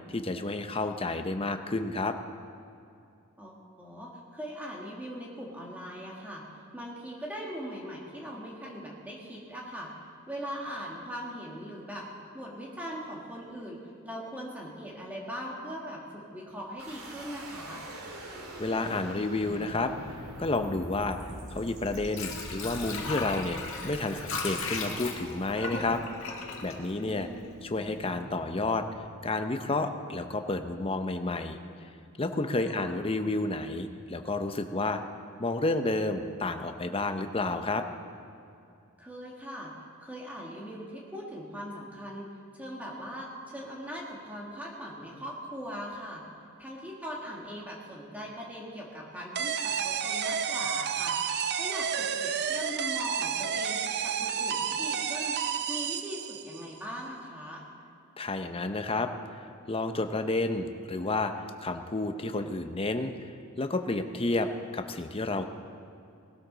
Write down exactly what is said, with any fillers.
ที่จะช่วยให้เข้าใจได้มากขึ้นครับ อ๋อเคยอ่านรีวิวในกลุ่มออนไลน์อะค่ะบางทีก็ได้มุมใหม่ๆที่เราไม่ทันแบบได้คิดอะค่ะเวลาอ่านความเห็นหรือแบบบทวิจารณ์ของคนอื่นเราควรสังเกตอะไรบ้างเพื่อแบบฝึกวิเคราะห์ให้ดีขึ้นนะคะเวลาอ่านรีวิวนะครับก็ลองดูว่าเขาหยิบประเด็นหรือว่ามุมที่เราเนี่ยไม่ทันสังเกตขึ้นมาพูดถึงไหมนะครับแบบนี้เนี่ยช่วยให้การต่อยอดการวิเคราะห์แล้วก็เปิดมุมมองใหม่ๆแล้วคุณเคยอ่านรีวิวไหนแล้วก็รู้สึกว่ามองเรื่องเดิมต่างออกไปบ้างหรือเปล่าครับ เคยค่ะเคยอ่านรีวิวที่พูดถึงความสำคัญเชิงแบบว่าเชิงอำนาจกับความคาดหวังในครอบครัวค่ะทั้งที่ตอนอ่านเองแบบสนใจประเด็นเกี่ยวกับการค้นหาตัวตนมากกว่าค่ะถ้าอยากฝึกเปรียบเทียบมุมมองของตัวเองกับคนอื่นที่ดีขึ้นมีวิธีฝึกยังไงบ้างอะคะถ้าอย่างนั้นนะครับลองจดประเด็นหรือว่าคำพูดที่คนอื่นเน้นแล้วก็เปรียบเทียบกับสิ่งที่เรา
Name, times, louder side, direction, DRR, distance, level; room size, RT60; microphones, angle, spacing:
voice 1, 0.1-2.1 18.6-19.9 20.4-21.2 21.5-26.0 26.6-27.3 27.6-28.8 29.2-31.9 32.2-35.0 35.4-37.8 58.2-59.1 59.7-61.3 61.6-63.3 63.6-65.4, left 2 dB, 25° left, 7 dB, 0.7 m, -30 dB
voice 2, 3.4-6.4 6.7-9.9 10.3-12.1 12.3-13.8 14.0-17.8 26.9-27.4 32.6-33.0 39.0-39.7 40.0-42.3 42.5-46.2 46.6-51.2 51.5-55.4 55.7-57.7, equal, 5° right, -3 dB, 1.7 m, -40 dB
sound 1, 16.8-29.7, right 1 dB, 90° right, 2.2 m, -45 dB
Water / Sink (filling or washing), 21.8-27.6 28.0-28.1, left 3 dB, 60° left, 1.8 m, -37 dB
sound 2, 49.4-56.7, right 7 dB, 50° right, 0.5 m, -31 dB
19.5 x 13.0 x 3.9 m, 2.6 s
head